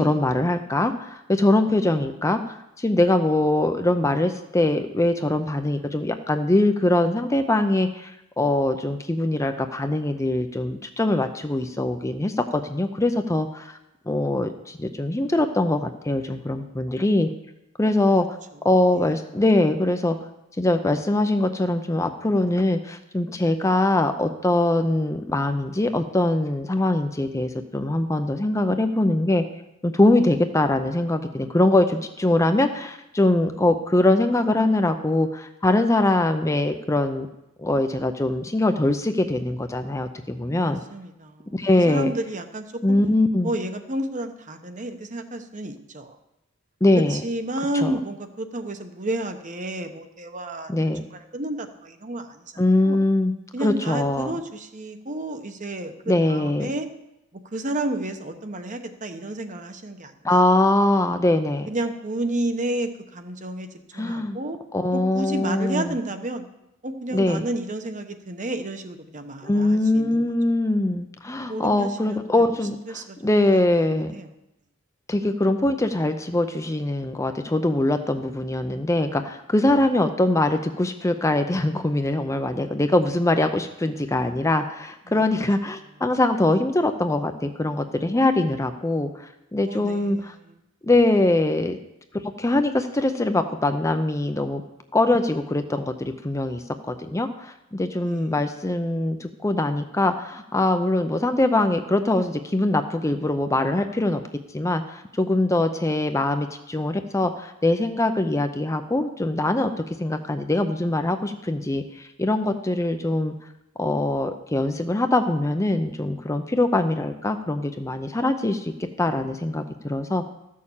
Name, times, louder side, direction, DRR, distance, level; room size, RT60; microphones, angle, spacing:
voice 1, 0.0-13.8 14.1-17.3 17.8-18.3 18.6-20.2 20.6-29.4 29.8-37.3 37.6-40.8 41.5-42.1 42.8-43.5 46.8-47.2 47.8-48.0 50.7-51.0 52.6-53.3 53.6-54.3 56.1-56.7 60.2-61.7 63.9-64.4 64.7-66.0 67.1-67.4 69.4-74.1 75.1-90.3 90.8-91.8 92.4-94.6 94.9-104.2 104.5-113.3 113.8-120.2, left 1 dB, 15° left, 7 dB, 0.6 m, -22 dB
voice 2, 40.4-43.0 43.4-46.2 47.1-52.5 52.8-53.0 53.5-56.9 57.5-60.5 61.7-64.6 64.9-66.5 66.8-70.2 71.5-72.4 72.9-73.2 73.5-73.6 74.0-74.3 85.1-85.2 89.6-90.4 98.0-98.3, right 1 dB, 35° right, 7 dB, 1.0 m, -31 dB
13.5 x 6.5 x 7.2 m, 0.88 s
head